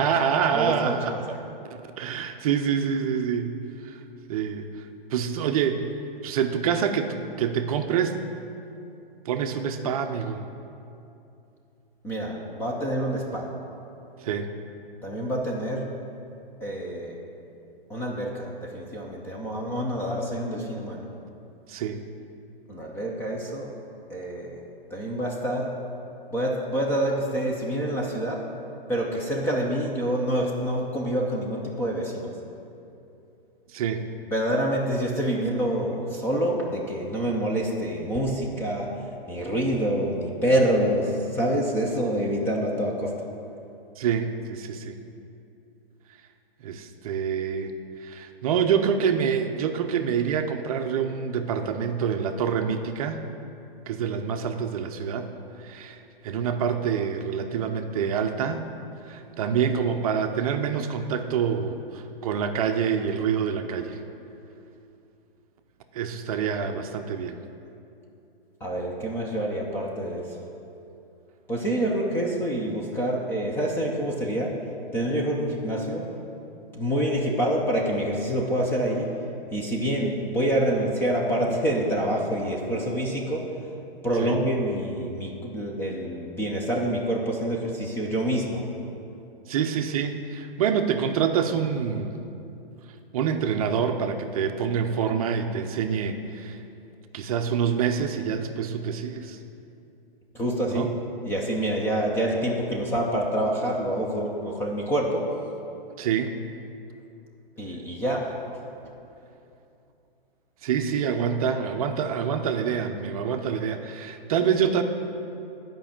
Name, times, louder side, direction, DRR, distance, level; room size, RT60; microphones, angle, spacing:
voice 1, 0.0-1.2 1.8-3.6 3.8-4.0 4.3-5.9 6.2-8.2 9.2-10.4 14.2-14.5 21.7-22.0 33.7-34.0 44.0-45.0 46.6-53.2 53.9-55.3 55.6-58.6 59.0-64.0 65.9-67.4 84.2-84.3 89.5-92.1 93.1-96.6 97.1-99.4 100.7-100.9 106.0-106.4 110.6-114.8, right 7 dB, 40° right, 6 dB, 0.6 m, -26 dB
voice 2, 0.5-1.4 12.0-13.5 15.0-16.0 16.6-17.2 17.9-21.1 22.7-23.8 24.1-24.6 24.9-25.8 26.3-28.5 28.9-32.4 34.3-39.0 39.3-43.2 68.6-70.4 71.5-74.6 74.9-76.1 76.7-79.2 79.5-83.5 84.0-88.7 100.3-100.9 101.2-105.3 107.6-108.4, right 1 dB, 10° left, -2 dB, 0.5 m, -27 dB
9.9 x 5.3 x 7.2 m, 2.7 s
hypercardioid pair, 140°, 29 cm